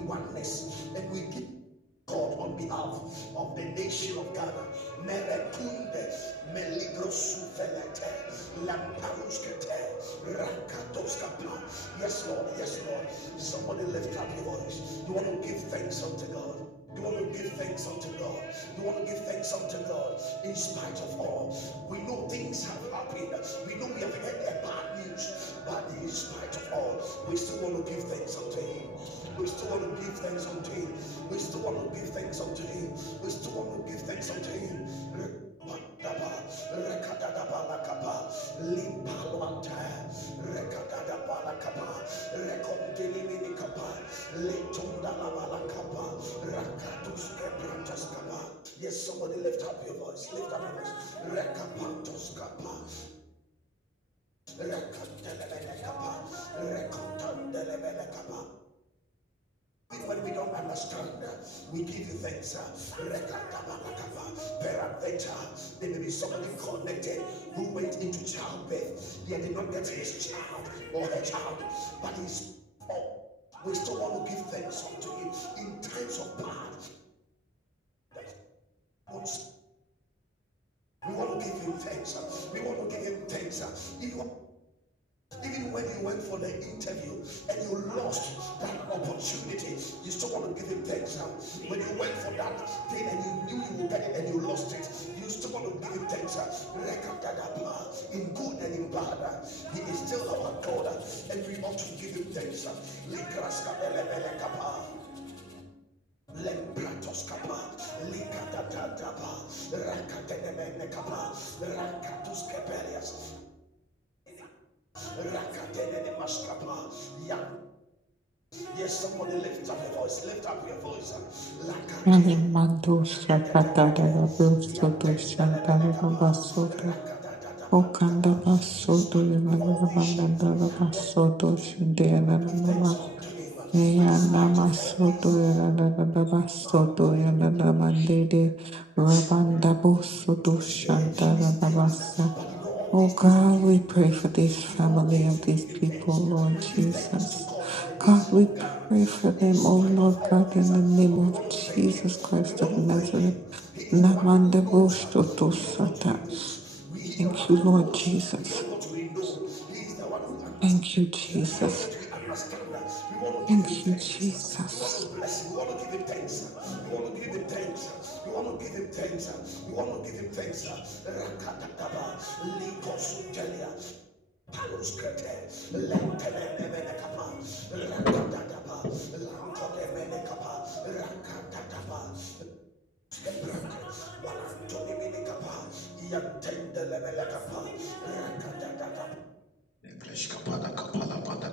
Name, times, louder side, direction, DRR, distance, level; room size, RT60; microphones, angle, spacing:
voice 1, 0.0-1.4 2.1-35.3 35.6-53.1 54.5-58.4 59.9-72.4 72.8-73.0 73.5-76.9 78.1-78.3 79.1-79.4 81.0-84.2 85.3-105.6 106.3-113.4 114.3-114.5 114.9-117.6 118.5-122.4 123.1-129.2 129.5-131.0 131.5-131.7 132.2-135.7 136.6-137.2 140.4-160.7 161.2-173.9 174.5-182.4 183.1-189.1, right 1 dB, 20° left, -4 dB, 5.8 m, -36 dB
voice 2, 122.1-124.6 124.8-126.9 127.7-130.9 131.2-133.0 133.7-142.3 142.9-148.5 148.9-153.3 153.9-156.6 157.2-158.6 160.6-161.8 163.5-165.0, right 2 dB, 30° right, 9 dB, 0.6 m, -23 dB
voice 3, 131.7-132.3 136.4-138.1 139.1-140.3 140.5-141.4 142.0-142.1 149.8-149.9 161.5-161.6 164.4-164.6 166.2-166.8 167.2-167.4 170.6-170.7 175.7-176.1 176.6-176.7 177.8-178.1 178.8-178.9 183.2-183.6 189.8-191.5, left 1 dB, 70° left, -2 dB, 5.2 m, -36 dB
17.5 x 14.5 x 3.3 m, 0.92 s
head